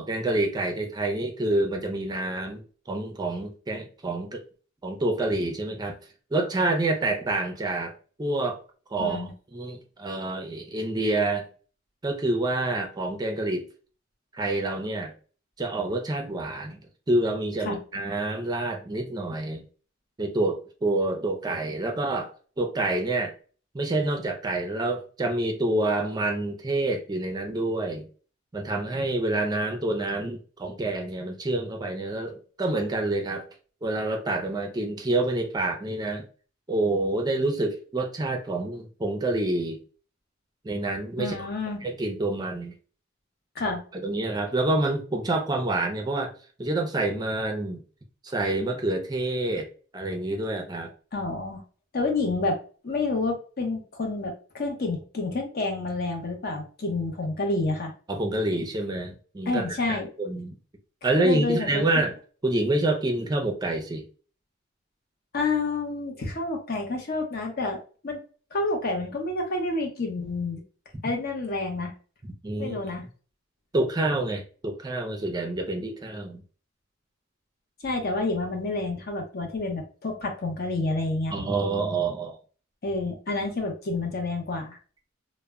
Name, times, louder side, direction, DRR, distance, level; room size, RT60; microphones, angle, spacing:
voice 1, 0.0-2.6 2.9-4.4 4.8-6.0 6.3-7.9 8.2-8.6 8.9-11.5 12.0-13.6 14.3-15.1 15.6-16.8 17.1-19.7 20.2-23.3 23.7-28.1 28.5-33.5 33.8-36.3 36.7-39.8 40.6-41.5 41.8-42.7 43.9-46.3 46.6-47.8 48.2-49.7 49.9-50.9 58.1-60.6 61.0-62.1 62.4-64.0 72.4-72.8 73.7-76.4 81.3-82.4, right 2 dB, 20° right, 3 dB, 0.4 m, -27 dB
voice 2, 9.0-9.3 17.6-17.8 41.2-41.8 43.6-43.8 51.1-51.6 51.9-52.6 52.8-57.9 59.5-60.1 61.2-62.0 65.3-68.2 68.5-70.6 71.0-71.9 72.6-73.1 77.8-81.3 82.8-84.8, left 3 dB, 50° left, 3 dB, 0.7 m, -29 dB
2.0 x 2.0 x 3.4 m, 0.39 s
head